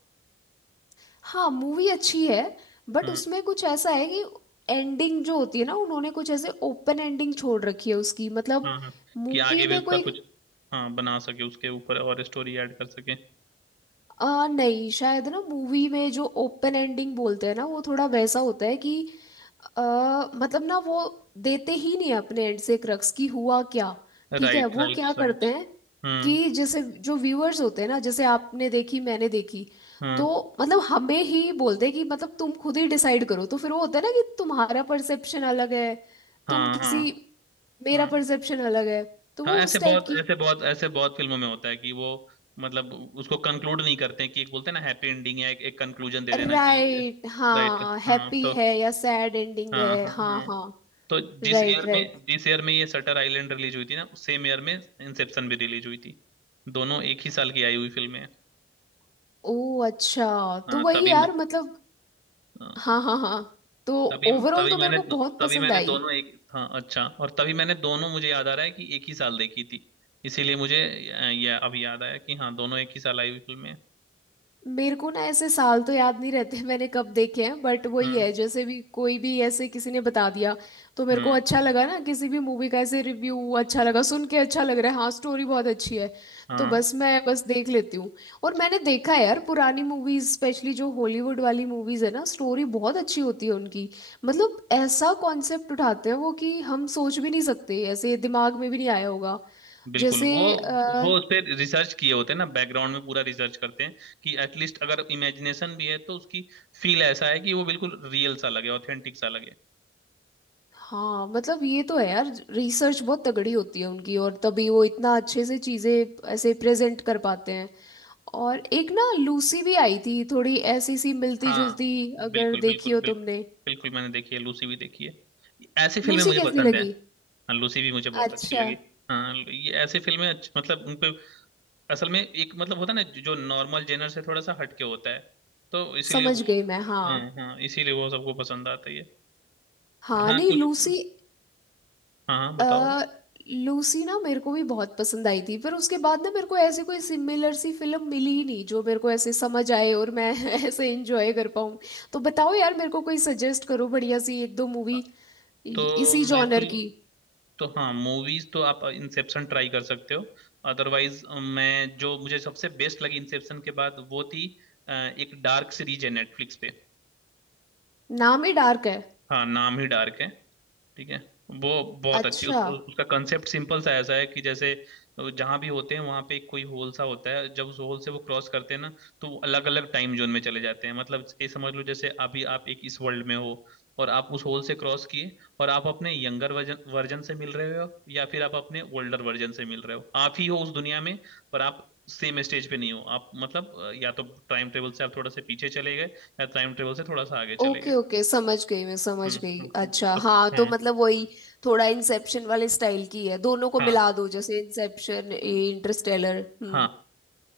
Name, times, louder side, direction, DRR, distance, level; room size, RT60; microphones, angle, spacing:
voice 1, 1.2-2.5 2.9-4.3 4.7-8.7 9.2-10.0 14.2-19.5 19.8-21.1 21.4-24.0 24.4-25.6 26.2-36.0 36.5-37.1 37.8-39.1 39.4-40.2 46.3-50.7 51.4-52.0 59.4-61.7 62.8-63.5 63.9-66.0 74.6-101.1 110.8-123.4 126.0-126.9 128.1-128.7 136.1-137.2 140.0-141.0 142.6-143.1 143.5-155.0 155.6-156.9 168.1-169.0 172.1-172.7 197.6-206.9, left 1 dB, 20° left, 10 dB, 0.8 m, -25 dB
voice 2, 9.3-10.0 10.7-13.2 24.3-25.4 26.0-26.4 30.0-30.3 36.5-37.1 37.9-38.1 39.4-42.2 42.6-47.0 47.5-48.5 49.7-50.5 51.1-56.1 56.7-58.3 60.7-61.3 62.6-62.8 64.2-66.2 66.5-69.8 70.2-73.8 78.0-78.2 81.1-81.3 86.5-86.8 99.9-109.5 121.4-121.8 122.2-123.1 123.7-125.1 125.8-126.8 127.5-128.2 128.5-128.8 129.1-131.4 131.9-135.2 135.7-136.5 137.0-139.0 140.1-140.6 142.3-142.9 155.7-156.8 157.6-160.3 160.6-164.5 164.9-166.7 169.3-170.3 171.0-171.2 171.5-183.6 184.0-185.3 185.6-191.7 192.1-197.8 199.2-199.9 200.5-200.7 203.8-204.0 205.4-205.6 206.7-206.9, right 6 dB, 70° right, 16 dB, 0.8 m, -28 dB
19.0 x 13.0 x 5.7 m, 0.42 s
head